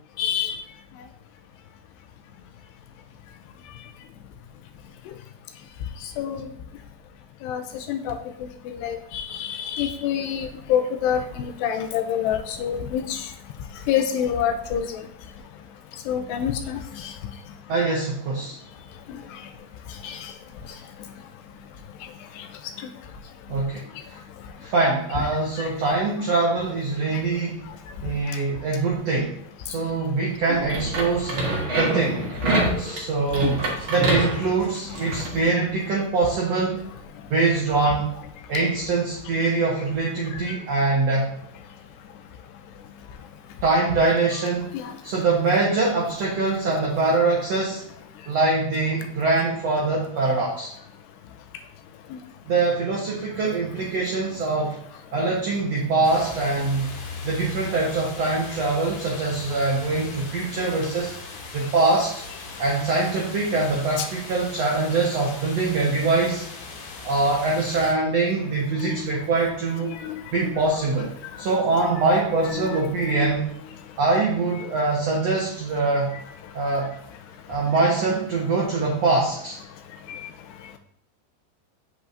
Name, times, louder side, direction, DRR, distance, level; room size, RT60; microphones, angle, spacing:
voice 1, 0.2-0.6 6.0-6.5 7.4-8.2 8.4-13.3 13.9-15.0 16.1-17.1 19.3-19.4 20.0-20.3 22.4-22.5 22.8-22.9 25.6-25.7 27.1-27.2 28.3-28.4 33.4-33.6 40.3-40.6 44.7-44.9 52.1-52.2 64.0-64.1 68.7-69.2 69.9-70.5 71.2-71.3 72.6-73.3 80.1-80.3, left 9 dB, 80° left, 6 dB, 2.6 m, -28 dB
voice 2, 17.7-18.6 23.5-23.8 24.1-24.2 24.6-27.6 28.0-29.4 29.6-31.3 31.7-32.2 32.8-33.6 33.9-36.8 37.3-38.1 38.5-41.3 43.6-44.7 45.0-47.8 48.3-50.7 52.4-54.8 55.1-56.9 57.2-62.1 62.6-66.4 67.0-69.9 70.3-71.1 71.4-73.5 74.0-76.1 76.5-76.9 77.5-79.6, right 3 dB, 85° right, -3 dB, 1.4 m, -23 dB
sound 1, 30.5-35.3, right 2 dB, 50° right, 1.5 m, -26 dB
sound 2, 56.0-67.9, left 3 dB, 55° left, 2.6 m, -39 dB
8.0 x 7.9 x 2.7 m, 0.69 s
omnidirectional pair, 5.1 m